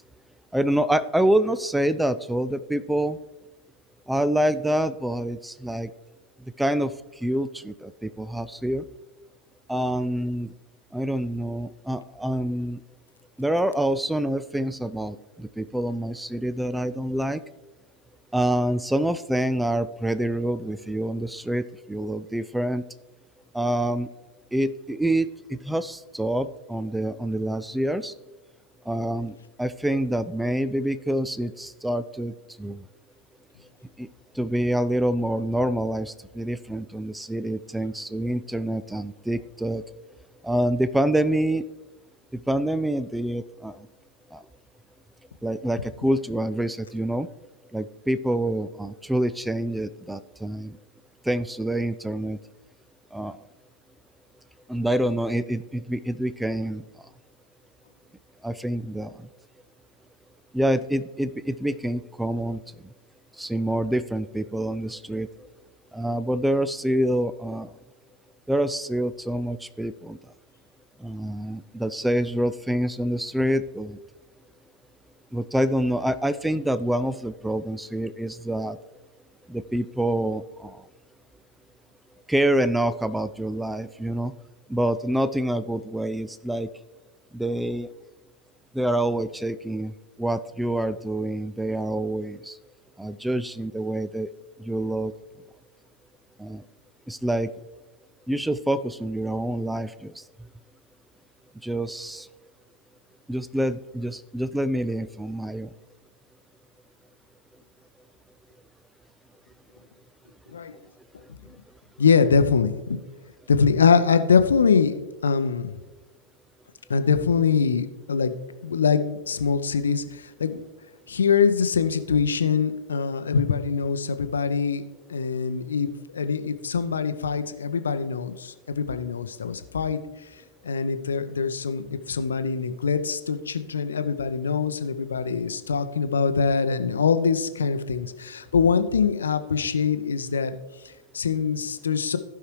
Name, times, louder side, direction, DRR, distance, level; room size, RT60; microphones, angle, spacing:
voice 1, 0.5-3.2 4.1-5.9 6.6-8.8 9.7-10.5 10.9-12.8 13.4-17.4 18.3-22.8 23.5-24.1 24.5-28.1 28.9-32.3 32.6-32.8 34.0-34.1 34.4-39.8 40.4-41.7 42.3-43.8 44.3-44.4 45.4-47.3 47.7-50.8 51.3-52.4 53.1-53.4 54.7-56.8 58.4-59.1 60.5-62.6 63.4-65.3 65.9-67.7 68.5-70.2 71.0-74.0 75.3-78.8 79.5-80.8 82.3-84.3 84.7-86.7 87.3-87.9 88.7-89.9 90.2-92.6 93.0-94.3 94.6-95.1 96.4-96.6 97.1-97.5 98.3-100.2 101.6-102.3 103.3-105.7, right 1 dB, 5° right, 14 dB, 0.3 m, -26 dB
voice 2, 112.0-113.0 113.5-115.8 116.9-118.3 118.6-120.6 121.1-124.8 125.1-130.0 130.6-140.6 140.8-142.2, left 6 dB, 70° left, 10 dB, 0.6 m, -23 dB
15.0 x 5.7 x 3.2 m, 1.1 s
figure-of-eight pair, 90°, 0 cm